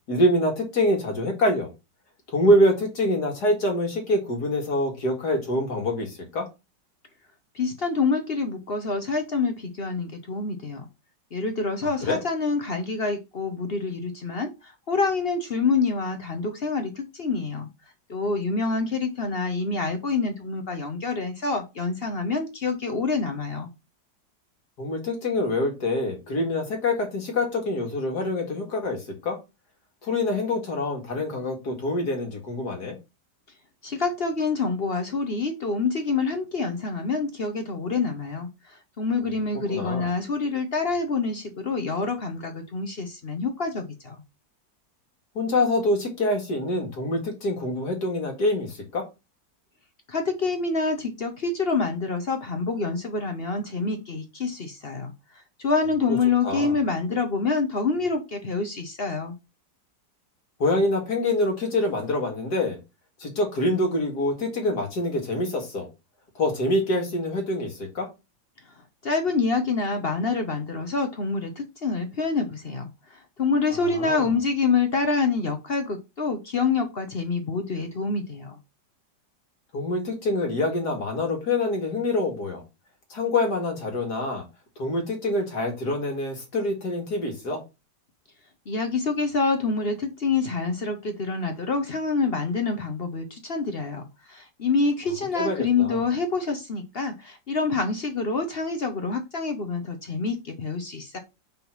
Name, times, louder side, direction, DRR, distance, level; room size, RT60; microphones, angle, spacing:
voice 1, 0.1-1.7 2.3-6.5 12.0-12.2 24.8-29.4 30.0-33.0 39.7-40.1 45.4-49.1 56.1-56.2 56.4-56.8 60.6-62.8 63.2-65.9 66.4-68.1 73.7-74.3 79.7-82.6 83.1-84.4 84.8-87.6 95.3-96.0, left 1 dB, 60° left, 2 dB, 2.2 m, -25 dB
voice 2, 7.5-10.8 11.3-17.7 18.1-23.7 33.8-44.2 50.1-55.1 55.6-59.4 69.0-78.6 88.7-101.2, left 4 dB, 45° left, 6 dB, 0.8 m, -27 dB
5.4 x 3.7 x 5.9 m, 0.25 s
omnidirectional pair, 2.0 m